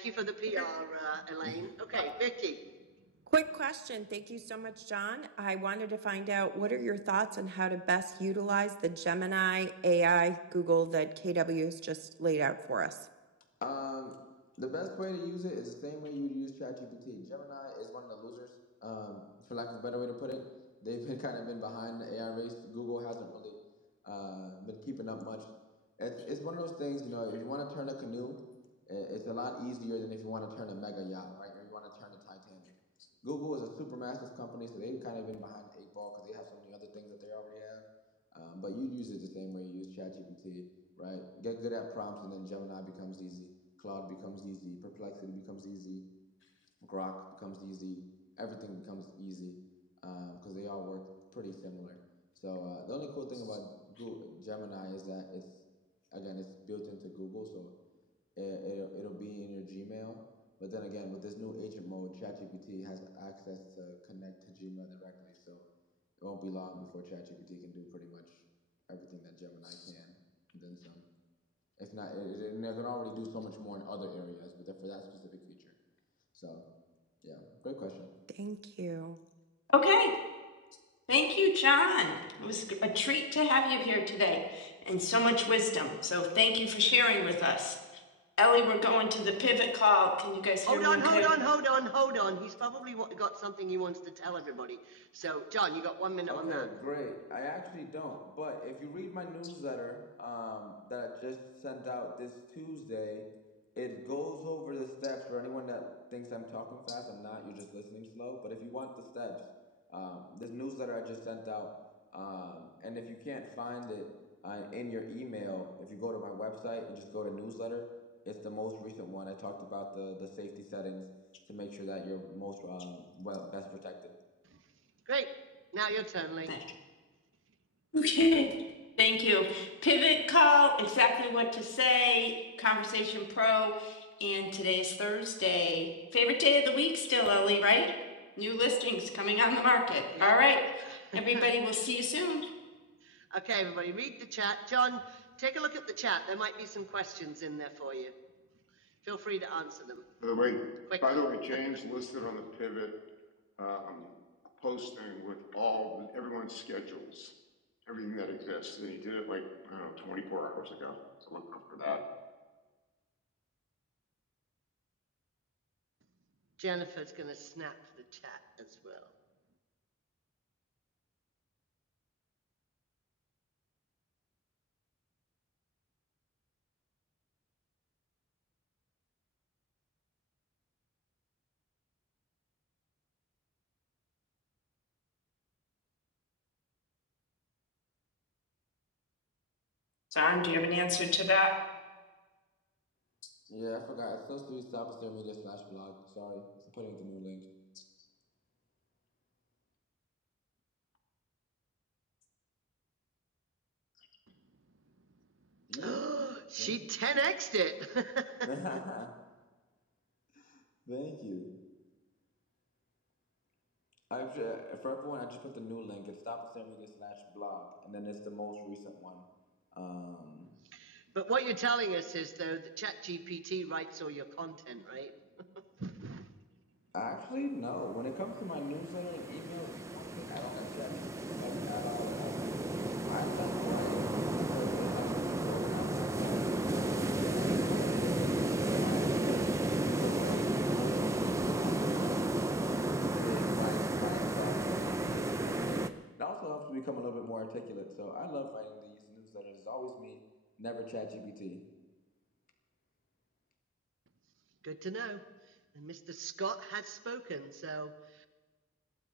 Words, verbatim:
Thank you for the P R, uh, Elaine. Okay, Vicki. Quick question. Thank you so much, John. I wanted to find out, what are your thoughts on how to best utilize the Gemini A I Google that K W has just laid out for us? Um, the best way to use it is the same way you would use ChatGPT. Gemini is one of the losers, um, for lack of a better way to put it. They've been kind of been behind the A I race. Google hasn't really uh, been keeping up much. It's, it's one of those things, you know, if you want to turn a canoe, it's a lot easier than if you want to turn a mega yacht, right? Or you want to turn a Titanic. Google is a super massive company, so they've kind of been behind the eight ball because they have so many other things that they already have. Um, but you use it the same way you use ChatGPT, right? Get good at prompts, and then Gemini becomes easy. Claude becomes easy. Perplexity becomes easy. Grok becomes easy. Everything becomes easy because um, they all work pretty similar. So uh, the only cool thing about Google, Gemini is that it's, again, it's built into Google, so It'll, it'll be in your Gmail, but then again, with this new agent mode, ChatGPT has access to connect to Gmail directly, so it won't be long before ChatGPT can do pretty much everything that Gemini can, and then some. If not, it, it, it can already do so much more in other areas, but for that specific feature. So, yeah, great question. Thank you. Okay. Thank you, John. It was a treat to have you here today, and so much wisdom. So thank you for sharing with us. Ellie, we're going to the pivot call. Can you guys hear me? Hold on, hold on, hold on, hold on. He's probably got something he wants to tell everybody. So, John, you got one minute okay, on that. Great. I actually don't. But if you read my newsletter um, that I just sent out this Tuesday, it goes over the steps. For anyone that thinks I'm talking fast, I'm not. You're just listening slow. But if you want the steps, um, this newsletter I just sent out, um, and if you can't find it uh, in your email, if you go to my website and just go to newsletter, it's the most recent one. I talked about the, the safety settings to make sure that you're most um, well best protected. Great. Now your turn, Lee. Okay. Thank you. Pivot call, exactly what to say, Conversation Pro, and today's Thursday. Favorite day of the week still, Ellie, right? New listings coming on the market. All right. Everybody, we'll see you soon. Okay, everybody, read the chat. John, take a look at the chat. There might be some questions in there for you. Feel free to answer them. By the way, Quickly. by the way, James listed on the pivot um, posting with all everyone's schedules, everything that exists, and he did it like I don't know, twenty-four hours ago. So look up for that. Jennifer's going to snap the chat as well. John, do you have an answer to that? Yeah, I forgot. It's supposed to be Sopistair Media slash blog. Sorry, I'm putting the new link. She ten X'd it. Thank you. Actually, for everyone, I just put the new link. It's Sopistair Media slash blog, and then it's the most recent one. Um, but what you're telling us is, though, that ChatGPT writes all your content, right? Actually, no. When it comes to my newsletter and email, I don't have ChatGPT. I've done It also helps me become a little bit more articulate. So I love writing these newsletters. It's always me, never ChatGPT. Good to know. And Mister Scott has spoken, so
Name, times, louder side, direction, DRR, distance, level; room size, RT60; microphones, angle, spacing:
voice 1, 0.0-2.6 90.7-96.7 125.1-125.3 125.7-126.5 140.1-140.3 141.0-141.5 143.1-148.1 149.1-150.0 150.9-151.2 166.6-167.7 168.2-169.1 205.7-208.8 220.7-225.1 225.8-226.2 254.6-255.2 255.7-257.9, right 4 dB, 80° right, 11 dB, 1.0 m, -34 dB
voice 2, 3.3-13.0 78.4-79.2, right 5 dB, 55° right, 14 dB, 0.7 m, -32 dB
voice 3, 13.6-14.2 14.6-18.5 18.8-20.4 20.8-23.6 24.0-25.5 26.0-28.4 28.9-32.7 33.2-37.8 38.3-40.6 41.0-43.5 43.8-46.0 46.9-47.1 47.4-48.0 48.4-49.5 50.0-51.0 51.3-52.0 52.4-55.4 56.1-57.7 58.4-60.2 60.6-65.6 66.2-68.2 68.9-70.1 70.5-71.0 71.8-75.0 76.4-76.6 77.2-78.1 96.3-103.2 103.8-109.4 109.9-111.7 112.1-114.1 114.4-117.9 118.3-121.0 121.5-124.1 193.5-196.4 196.8-197.4 205.7-206.0 206.6-206.8 208.5-209.1 210.4-210.6 210.9-211.5 214.1-219.2 219.8-220.5 226.9-232.5 233.1-239.4 239.9-242.2 242.9-245.8 246.2-250.2 250.6-251.6, left 1 dB, 45° left, 5 dB, 1.9 m, -41 dB
voice 4, 79.7-80.1 81.1-87.8 88.4-91.3 126.5-126.6 127.9-128.5 129.0-137.9 138.4-140.6 141.1-142.4 190.1-191.6, left 3 dB, 75° left, 4 dB, 2.3 m, -27 dB
voice 5, 150.2-150.6 151.0-152.9 153.6-154.1 154.6-157.3 157.9-161.0 161.3-162.0, left 3 dB, 90° left, 5 dB, 2.1 m, -36 dB
sound 1, 228.1-245.9, right 1 dB, 15° right, 0.7 m, -33 dB
21.5 x 16.0 x 4.0 m, 1.2 s
head